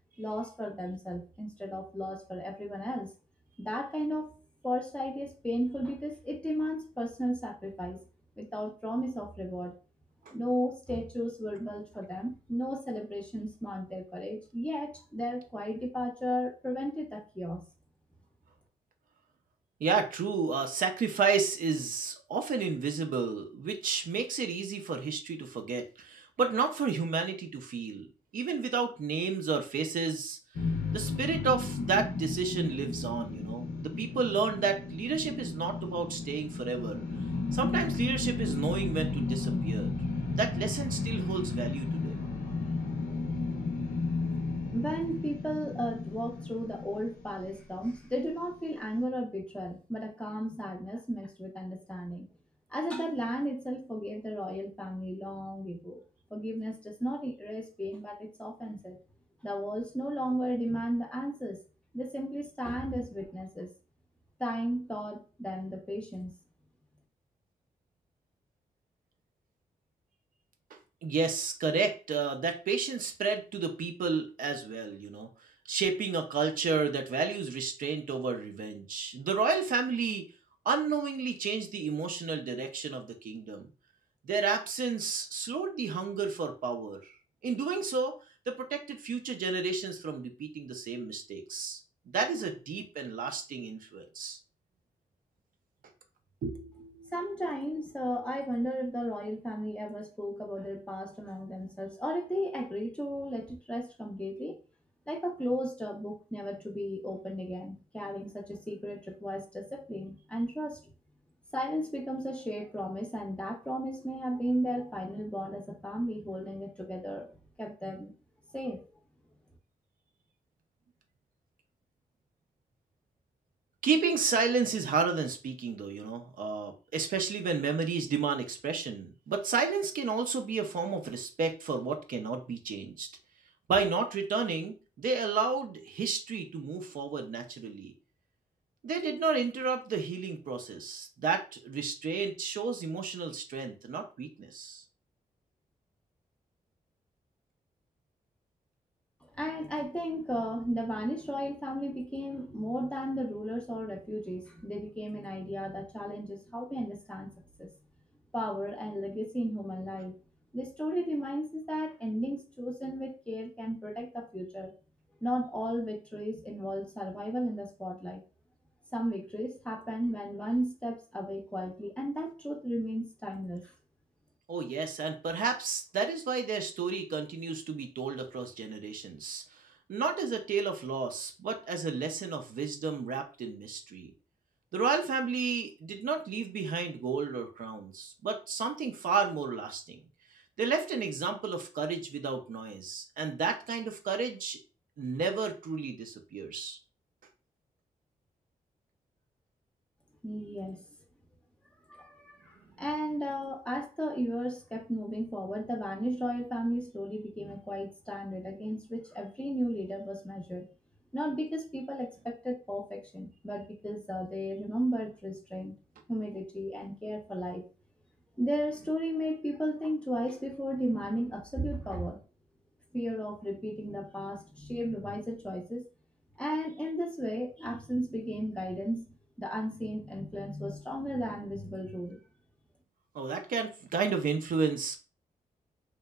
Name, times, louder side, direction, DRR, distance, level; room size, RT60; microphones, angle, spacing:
voice 1, 0.2-3.1 3.6-4.4 4.6-8.0 8.4-9.7 10.3-17.6 44.7-52.3 52.7-56.0 56.3-59.0 59.4-61.6 61.9-63.7 64.4-66.3 97.1-104.6 105.1-110.8 111.5-117.3 117.6-118.1 118.5-118.8 149.4-157.3 157.6-157.7 158.3-160.1 160.5-164.7 165.2-168.2 168.9-173.7 200.2-200.8 201.9-210.7 211.1-215.8 216.1-217.6 218.4-222.2 222.9-225.9 226.4-229.1 229.4-232.2, equal, 10° left, 2 dB, 0.5 m, -35 dB
voice 2, 19.8-28.1 28.3-30.4 30.9-37.0 37.5-39.9 40.3-42.2 71.0-80.3 80.7-83.7 84.3-87.1 87.4-88.2 88.5-91.8 92.1-94.4 96.4-97.3 123.8-133.1 133.7-137.9 138.8-144.8 174.5-179.6 179.9-184.1 184.7-190.0 190.6-194.6 195.0-196.8 233.1-235.0, right 5 dB, 75° right, 5 dB, 0.4 m, -32 dB
sound 1, 30.5-47.7, left 3 dB, 90° left, 0.5 m, -34 dB
2.8 x 2.1 x 2.2 m, 0.34 s
wide cardioid pair, 95°, 14 cm